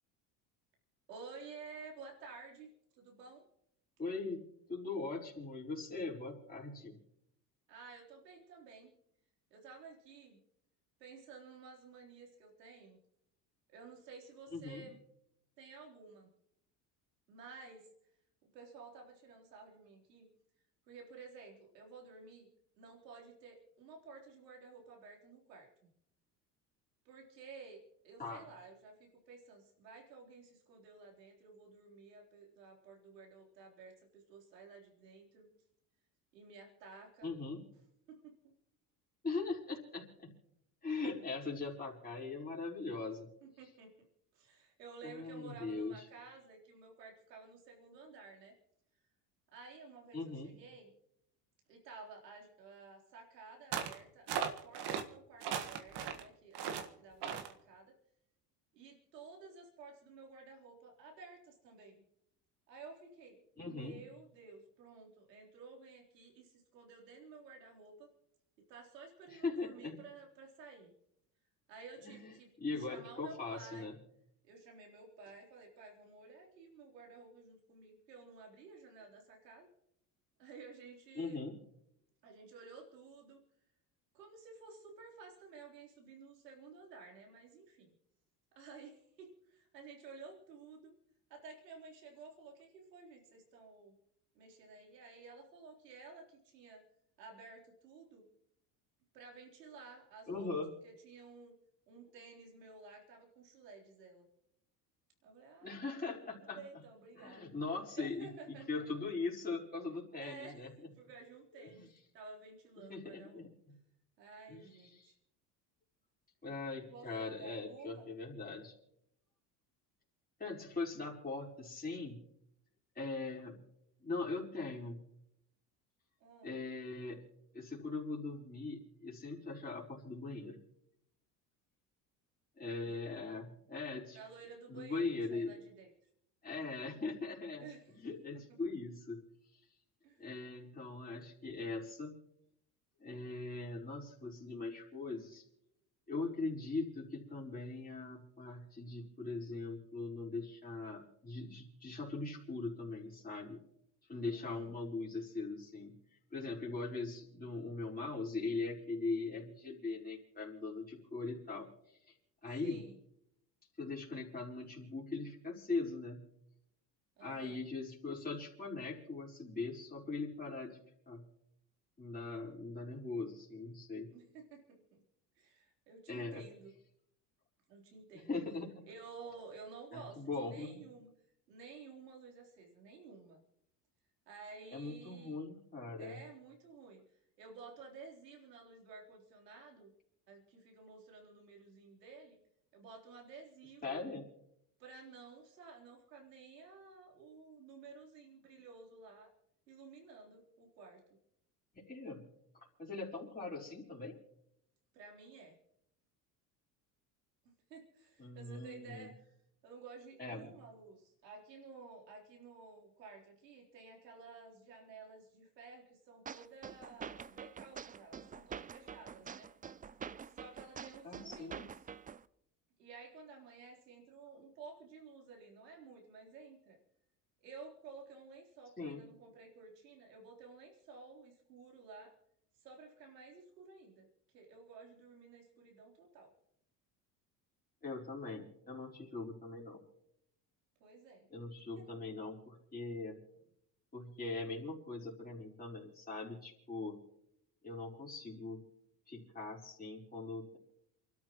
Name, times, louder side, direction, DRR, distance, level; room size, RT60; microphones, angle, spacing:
voice 1, 1.1-3.4 7.7-8.9 9.5-10.4 11.0-13.0 13.7-15.0 15.6-16.3 17.3-17.9 18.5-20.3 20.9-22.5 22.8-25.9 27.1-35.5 36.3-37.3 38.1-38.4 43.4-43.9 44.3-48.5 49.5-50.9 51.7-57.9 58.7-62.0 62.7-68.1 68.7-70.9 71.7-73.9 74.4-79.7 80.4-81.4 82.2-83.4 84.1-87.9 88.5-90.9 91.3-93.9 94.3-96.8 97.2-98.3 99.1-100.5 100.8-101.5 101.9-104.3 105.2-105.8 106.4-107.5 108.0-109.0 110.1-110.6 111.0-111.9 112.1-113.4 114.2-115.2 116.8-118.1 126.2-126.5 132.8-133.3 134.1-135.9 137.6-137.8 140.0-140.2 154.3-154.8 162.6-163.0 167.2-167.6 174.1-175.0 175.4-176.7 177.7-178.4 178.9-181.1 181.5-183.4 184.3-185.4 186.0-187.0 187.4-189.9 190.3-192.4 192.7-194.0 194.8-199.3 199.7-201.0 204.9-205.6 207.4-209.3 209.6-219.5 220.2-221.7 222.8-226.8 227.4-232.1 232.6-234.1 234.3-236.3 240.8-241.3 241.8-242.0, right 4 dB, 90° right, 0 dB, 3.9 m, -53 dB
voice 2, 4.0-4.4 4.7-6.9 14.5-14.8 28.2-28.4 37.2-37.6 39.2-40.3 40.8-43.3 45.0-46.0 50.1-50.5 63.6-64.0 69.3-70.0 72.0-73.9 81.1-81.5 100.3-100.7 105.6-106.6 107.2-110.7 111.6-111.9 112.9-113.8 114.5-115.1 116.4-118.7 120.4-122.2 122.9-123.6 124.0-125.0 126.4-127.2 127.5-130.6 132.6-134.2 134.7-135.5 136.4-137.7 138.0-139.2 140.2-142.1 143.0-145.5 146.1-153.6 154.1-155.9 156.3-162.1 162.4-162.8 163.8-166.2 167.2-170.8 171.1-171.2 172.0-174.1 176.1-176.4 178.3-178.7 179.9-180.7 184.7-186.2 193.8-194.2 201.7-202.2 202.8-204.2 208.2-209.1 210.2-210.5 221.0-221.6 228.8-229.0 237.8-239.8 241.3-243.2 243.9-247.0 247.6-248.6 249.1-250.6, left 3 dB, 20° left, -4 dB, 4.5 m, -41 dB
sound 1, 53.7-54.0 54.3-55.0 55.4-56.2 56.5-56.9 57.2-57.5, right 8 dB, 55° right, 1.7 m, -37 dB
sound 2, 216.3-222.2, right 7 dB, 20° right, 0.4 m, -47 dB
28.5 x 12.5 x 3.1 m, 0.77 s
hypercardioid pair, 70°, 48 cm